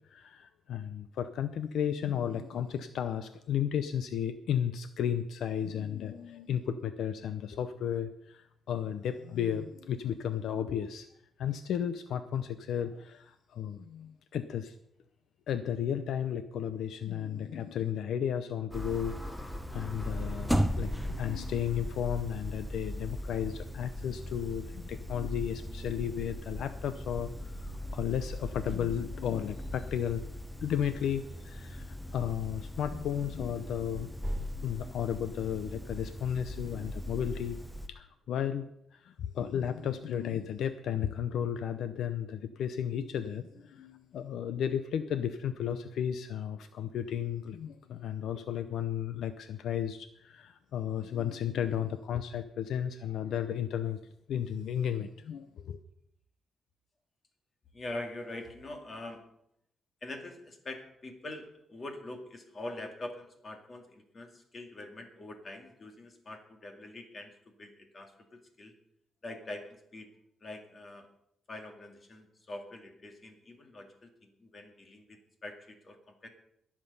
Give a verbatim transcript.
And for content creation or like complex task, limitations i- in screen size and uh, input methods and the software uh, depth be- which become the obvious. And still, smartphones excel uh, at this at the real time like collaboration and uh, capturing the ideas on the go and uh, like and staying informed, and uh, they democratized access to like, technology, especially where the laptops are or less affordable or like practical. Ultimately, uh, smartphones are the are about the like the responsive and the mobility, while uh, laptops prioritize the depth and the control rather than the replacing each other. Uh, they reflect the different philosophies of computing, like, and also like one like centralized, uh, one centered on the constant presence and other internal engagement. Yeah, you're right. You know, um, another aspect people overlook is how laptops and smartphones influence skill development over time. Using a smartphone regularly tends to build a transferable skill like typing speed, like uh, file organization, software literacy, and even logical thinking when dealing with spreadsheets or complex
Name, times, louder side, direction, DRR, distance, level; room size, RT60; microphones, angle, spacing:
voice 1, 0.1-11.1 11.4-14.7 15.5-20.5 20.8-30.2 30.6-34.1 34.6-37.6 37.9-38.6 38.9-54.0 54.3-55.8, left 9 dB, 75° left, 11 dB, 0.7 m, -34 dB
sound 1, 18.7-37.9, equal, ahead, 0.8 m, -38 dB
voice 2, 57.7-59.3 60.0-68.7 69.2-70.1 70.4-71.1 71.5-76.3, left 2 dB, 30° left, 4 dB, 2.1 m, -44 dB
21.5 x 7.5 x 5.4 m, 0.75 s
wide cardioid pair, 155°, 0 cm